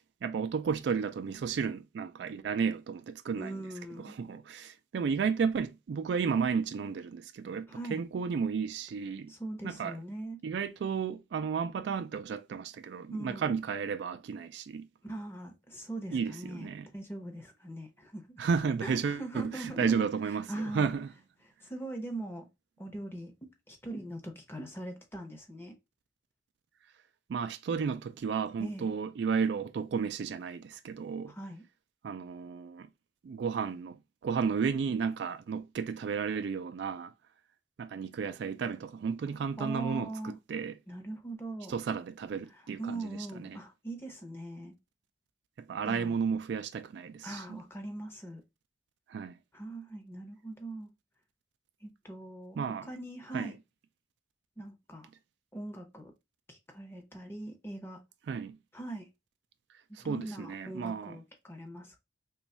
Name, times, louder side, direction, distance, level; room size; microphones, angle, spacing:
voice 1, 0.2-3.6 4.0-9.3 9.6-10.0 10.4-14.9 16.1-16.9 18.4-21.1 27.3-31.3 32.0-32.9 33.2-37.1 37.8-40.8 41.7-43.6 45.6-47.6 49.1-49.3 52.6-52.9 53.3-53.6 58.3-58.6 59.9-61.2, right 6 dB, 65° right, 0.3 m, -33 dB
voice 2, 3.4-4.1 7.7-8.0 9.3-10.4 13.1-13.6 15.0-18.4 18.8-20.1 20.5-20.9 21.6-22.5 22.8-25.8 28.6-28.9 31.3-31.6 39.6-40.3 40.9-41.8 42.5-44.7 45.9-46.1 47.2-48.4 49.5-50.9 51.8-52.6 52.9-53.5 54.6-55.1 55.5-56.1 56.5-58.0 58.7-59.1 60.0-62.0, right 2 dB, 15° left, 0.7 m, -41 dB
3.1 x 2.3 x 4.0 m
head